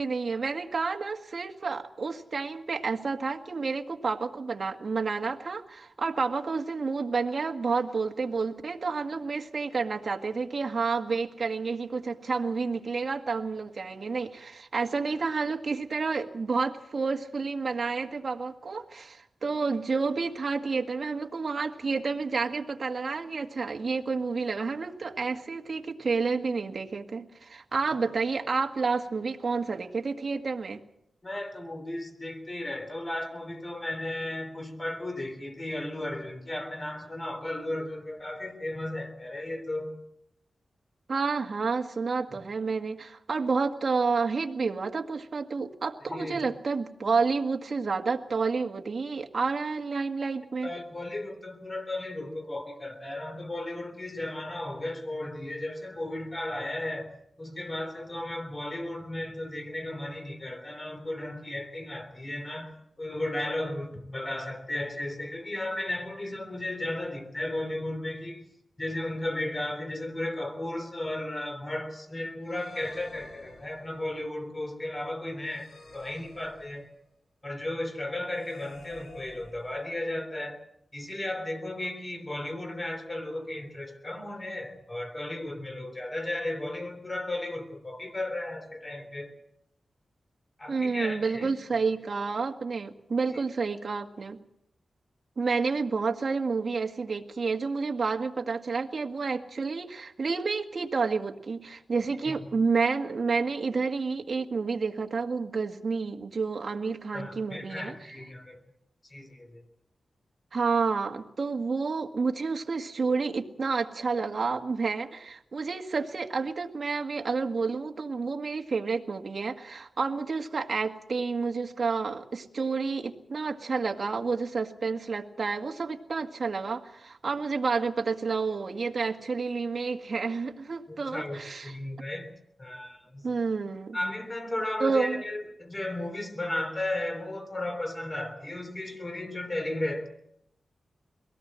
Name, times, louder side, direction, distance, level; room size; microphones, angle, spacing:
voice 1, 0.0-30.8 41.1-50.7 90.7-94.4 95.4-108.0 110.5-131.7 133.2-134.0 134.8-135.2, right 4 dB, 55° right, 1.8 m, -30 dB
voice 2, 31.2-40.0 42.3-42.4 46.1-46.4 50.6-57.1 57.4-68.5 68.8-76.9 77.4-80.6 80.9-89.4 90.6-91.5 93.3-93.4 102.2-102.5 107.1-108.6 109.0-109.6 130.9-132.3 132.6-133.2 133.9-140.1, left 1 dB, 25° left, 3.6 m, -35 dB
sound 1, 72.5-74.2 75.4-77.1 78.3-80.2, left 2 dB, 80° left, 7.4 m, -53 dB
22.5 x 17.5 x 7.6 m
wide cardioid pair, 105°, 0 cm